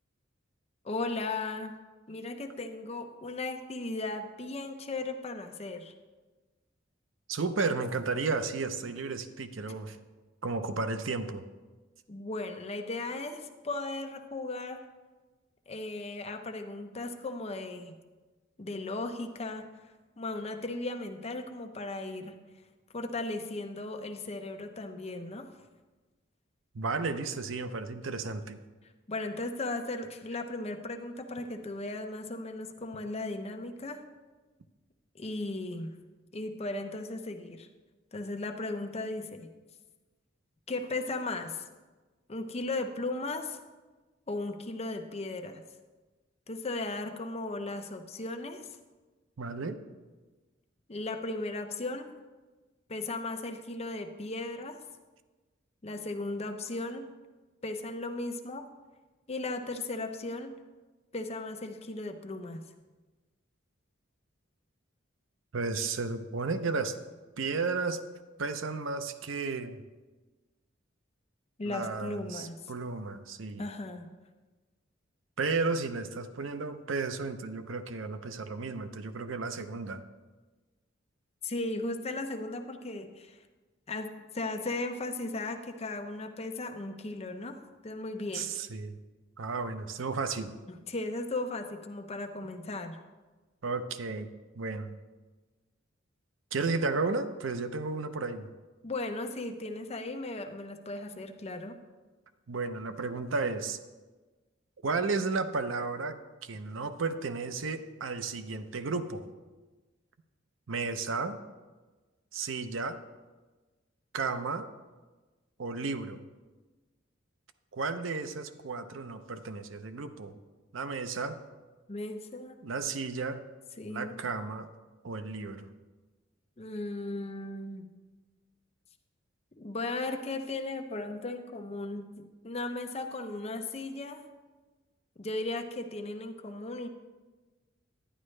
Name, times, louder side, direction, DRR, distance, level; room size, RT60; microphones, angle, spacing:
voice 1, 0.8-1.8 2.1-5.9 12.1-14.8 15.7-17.9 18.6-19.7 20.2-22.4 22.9-25.5 29.1-34.0 35.1-35.9 36.3-37.7 38.1-39.5 40.7-41.6 42.3-43.6 44.3-45.6 46.5-48.6 50.9-52.1 52.9-54.8 55.8-57.0 57.6-58.7 59.3-60.5 61.1-62.6 71.6-72.7 73.6-74.1 81.4-83.4 83.9-88.5 90.7-93.0 98.8-101.8 121.9-122.5 123.8-124.3 126.6-127.9 129.6-132.1 132.4-134.2 135.2-136.9, left 2 dB, 35° left, 6 dB, 0.7 m, -36 dB
voice 2, 7.3-10.0 10.4-11.4 26.7-28.6 49.4-49.8 65.5-67.0 67.4-68.0 68.4-69.8 71.7-73.6 75.4-80.0 88.3-89.0 89.4-90.6 93.6-94.9 96.5-98.5 102.5-103.8 104.8-109.2 110.7-111.4 112.3-113.0 114.1-114.7 115.6-116.2 117.7-120.3 120.7-121.4 122.6-123.4 123.9-124.7 125.0-125.7, right 4 dB, 80° right, 9 dB, 0.6 m, -33 dB
11.0 x 9.9 x 3.2 m, 1.3 s
head